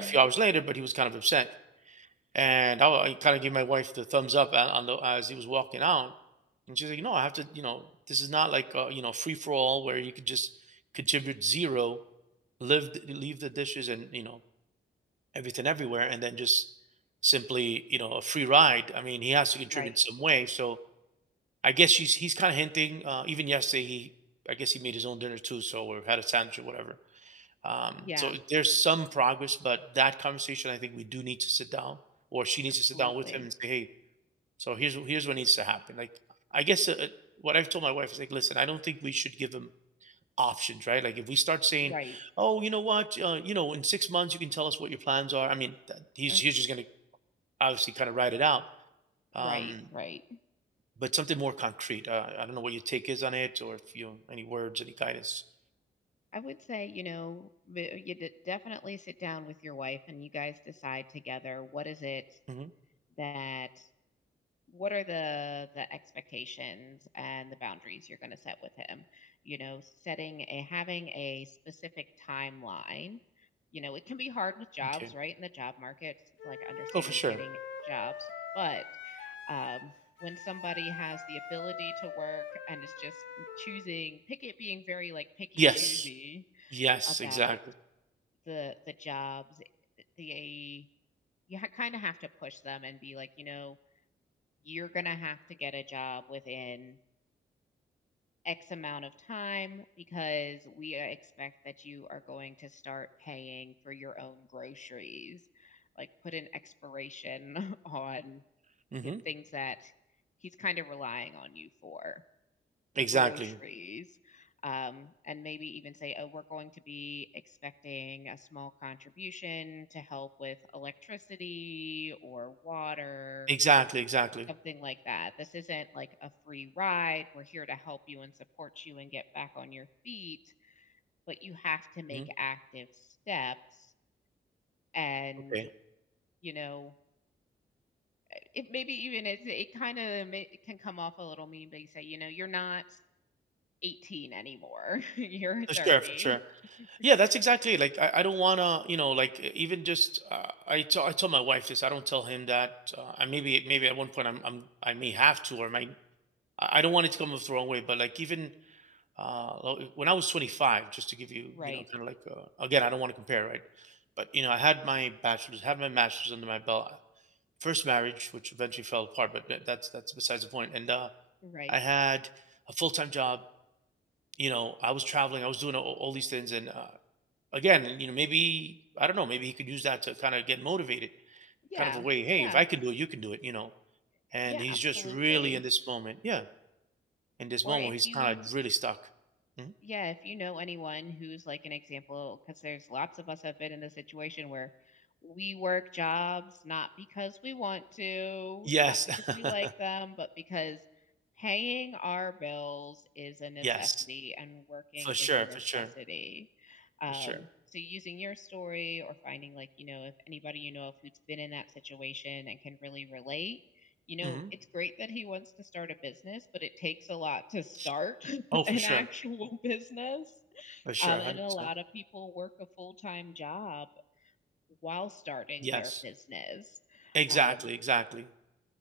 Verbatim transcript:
a few hours later, but he was kind of upset. And I, I kind of gave my wife the thumbs up a- on the, as he was walking out. And she's like, no, I have to, you know, this is not like, uh, you know, free for all where you could just contribute zero, live, th- leave the dishes and, you know, everything everywhere, and then just simply, you know, a free ride. I mean, he has to contribute Right. some way. So I guess she's, he's kind of hinting, uh, even yesterday, he, I guess he made his own dinner too. So, or had a sandwich or whatever. Um, so Yeah, there's some progress, but that conversation, I think we do need to sit down, or she needs to sit down with him and absolutely. say, "Hey, so here's here's what needs to happen." Like, I guess uh, uh, what I've told my wife is like, "Listen, I don't think we should give him options, right? Like, if we start saying, Right. oh, you know what, uh, you know, in six months you can tell us what your plans are." I mean, that, he's Mm, he's just gonna obviously kind of write it out. Right, Um, right. but something more concrete. Uh, I don't know what your take is on it, or if you have any words, any guidance. I would say, you know, v- you d- definitely sit down with your wife and you guys decide together what is it Hmm. that what are the the expectations and the boundaries you're going to set with him. You know, setting a having a specific timeline. You know, it can be hard with jobs, Okay. right? In the job market, it's like Oh, for understanding sure. getting jobs, but um, when somebody has the ability to work and is just choosing picky, being very like picky Yes. choosy Yes, about exactly. the the jobs, the you ha- kind of have to push them and be like, you know, you're going to have to get a job within X amount of time because we uh, expect that you are going to start paying for your own groceries. Like, put an expiration on the Hmm. things that he's kind of relying on you for, the Exactly. groceries. Um, and maybe even say, oh, we're going to be expecting a small contribution to help with electricity or water, Exactly. Exactly. something like that. This isn't like a free ride. We're here to help you and support you and get back on your feet, but you have to make Hmm. active steps. And, Okay. you know, it maybe even it's, it kind of can come off a little mean, but you say, you know, you're not eighteen anymore. You're For sure. For sure. thirty. Yeah, that's exactly it. Like I, I don't want to, you know, like e- even just uh, I tell I told my wife this. I don't tell him that. Uh, and maybe maybe at one point I'm, I'm I may have to, or might. I I don't want it to come off the wrong way. But like even uh, lo- when I was twenty-five, just to give you, you know, Right. kind of like uh, again, I don't want to compare, right? But you know, I had my bachelor's, had my master's under my belt. First marriage, which eventually fell apart, but that- that's that's besides the point. And uh, I Right. had a full time job. You know, I was traveling, I was doing all, all these things, and uh, again, you know, maybe I don't know, maybe he could use that to kind of get motivated, kind of a Yeah. way. Hey, if Yeah. I can do it, you can do it. You know, and Yeah, he's just really in absolutely. this moment, yeah, in this Or moment, where if he's kind you of really stuck. Mhm. Yeah, if you know anyone who's like an example, because there's lots of us have been in the situation where we work jobs not because we want to, not Yes, because we like them, but because paying our bills is a yes, necessity and working for is a sure, for sure, necessity. for sure. Um, so using your story or finding like, you know, if anybody you know of who's been in that situation and can really relate, you know, Hmm. it's great that he wants to start a business, but it takes a lot to start Oh, for an sure, actual business. for sure, Um, and a hundred percent. lot of people work a full time job while starting their Yes, business. Um, exactly, exactly.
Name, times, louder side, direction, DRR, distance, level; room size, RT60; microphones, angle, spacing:
voice 1, 0.0-1.5 1.9-2.1 2.3-6.1 6.7-10.5 10.9-12.0 12.6-14.4 15.3-16.7 17.2-20.8 21.6-24.1 24.5-26.9 27.3-32.0 32.3-33.9 34.6-36.1 36.5-37.1 37.4-39.7 40.4-41.9 42.4-46.8 47.6-48.6 49.3-49.8 51.0-55.4 62.5-62.7 76.9-77.4 85.6-86.1 86.7-87.6 108.9-109.2 113.0-113.5 123.5-124.5 135.5-135.6 145.7-146.4 146.9-155.9 156.6-158.5 159.2-163.9 164.2-167.0 167.6-169.8 170.1-171.1 171.7-172.2 172.7-173.4 174.4-176.9 177.5-181.1 181.8-183.7 184.3-186.5 187.4-189.0 189.6-189.7 198.7-199.5 203.6-204.0 205.0-205.9 207.1-207.4 214.2-214.5 217.8-217.9 218.5-219.0 220.9-221.2 225.6-226.0 227.1-228.3, right 4 dB, 40° right, 16 dB, 0.9 m, -29 dB
voice 2, 28.0-28.4 32.9-33.5 41.9-42.2 46.3-46.4 49.3-50.4 56.3-62.2 63.2-63.9 64.7-73.2 73.7-76.1 76.4-77.6 77.8-79.9 80.2-87.6 88.5-89.7 90.2-90.9 91.5-93.8 94.6-97.0 98.4-108.4 109.0-109.9 110.4-112.2 113.1-123.5 124.5-128.3 128.6-130.4 130.6-130.9 131.3-133.9 134.9-135.7 136.4-136.9 138.3-143.0 143.8-146.4 146.8-146.9 147.2-147.3 161.5-161.8 171.4-171.7 181.7-182.1 182.4-182.6 184.5-185.6 187.6-188.5 189.8-199.0 199.3-200.8 201.4-220.3 220.5-223.9 224.8-227.6, left 4 dB, 40° left, 17 dB, 0.8 m, -39 dB
Wind instrument woodwind instrument, 76.4-83.9, left 9 dB, 90° left, 1.6 m, -43 dB
18.0 x 15.0 x 5.4 m, 0.90 s
cardioid pair, 50°, 19 cm